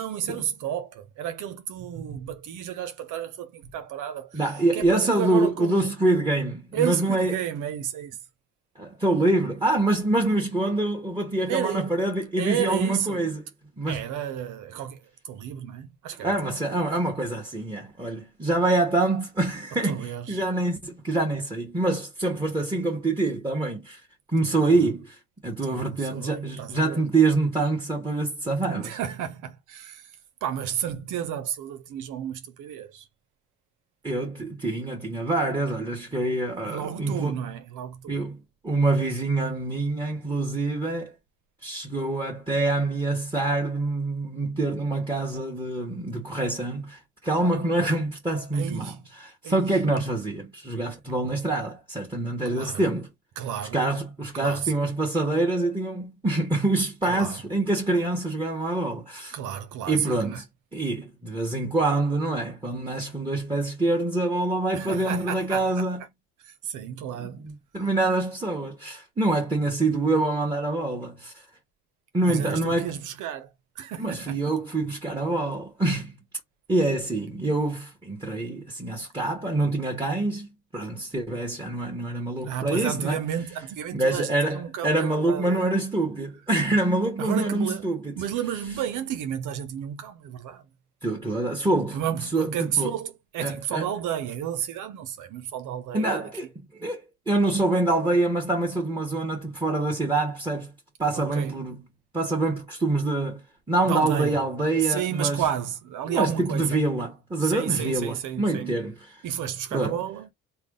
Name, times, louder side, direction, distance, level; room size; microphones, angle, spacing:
voice 1, 0.0-4.4 4.7-5.9 6.7-8.2 11.5-11.9 12.4-13.2 13.9-16.7 19.8-20.4 24.4-24.8 25.7-27.1 28.7-30.1 30.4-33.1 36.6-38.2 48.5-49.0 49.4-49.8 52.4-52.9 53.4-53.8 54.3-54.7 57.0-57.4 59.3-60.4 64.7-65.8 66.4-67.4 72.2-74.4 82.4-85.7 87.2-87.9 88.2-90.6 91.9-96.3 101.1-101.6 103.8-104.4 104.8-106.8 107.4-108.7 109.2-110.3, right 9 dB, 80° right, 0.7 m, -32 dB
voice 2, 4.3-7.4 8.7-13.4 13.8-14.0 16.2-24.0 24.3-25.2 25.4-28.9 34.0-37.4 38.1-41.1 41.6-53.1 53.7-59.3 59.9-60.4 60.7-66.0 67.2-71.3 72.1-72.9 74.0-76.2 76.7-83.2 83.9-88.1 91.0-92.0 92.3-92.9 93.4-93.9 95.9-96.4 96.7-97.0 97.3-100.7 101.0-101.8 102.1-103.4 103.7-105.4 106.1-109.0 109.7-110.0, right 2 dB, 15° right, 1.6 m, -26 dB
3.5 x 2.2 x 3.7 m
cardioid pair, 90°, 30 cm